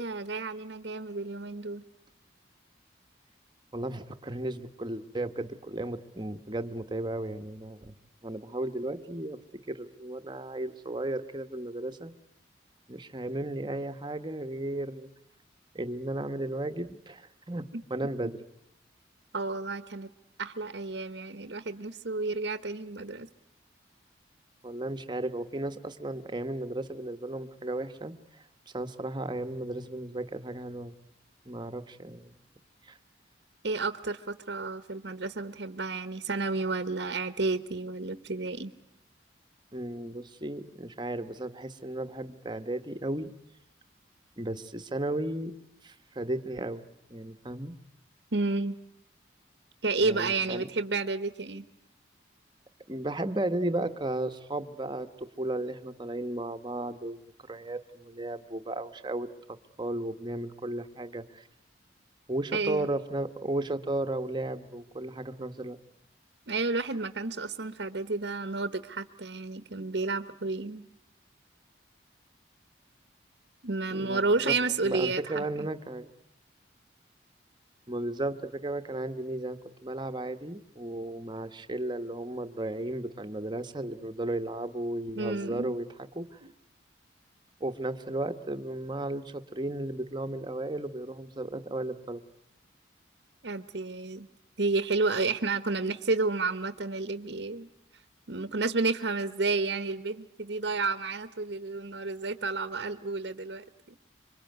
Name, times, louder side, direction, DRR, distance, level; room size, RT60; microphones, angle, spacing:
voice 1, 0.0-1.8 17.7-17.8 19.3-20.1 20.4-23.3 33.6-38.7 48.3-48.8 49.8-51.7 62.5-62.9 66.5-70.9 73.6-75.7 85.1-85.8 86.4-86.5 93.4-94.3 94.6-97.7 98.3-104.0, right 3 dB, 70° right, 12 dB, 1.1 m, -31 dB
voice 2, 3.7-8.0 8.2-9.4 9.7-12.1 12.9-15.1 15.7-18.4 24.6-28.5 28.7-31.0 31.4-32.4 32.8-33.0 39.7-43.3 44.4-45.5 45.8-46.8 47.1-47.7 50.0-50.7 52.9-61.5 62.3-65.8 73.9-74.6 74.8-76.1 77.9-85.9 86.1-86.5 87.6-92.2, right 1 dB, 25° right, 8 dB, 1.2 m, -34 dB
26.5 x 24.0 x 9.3 m, 0.75 s
head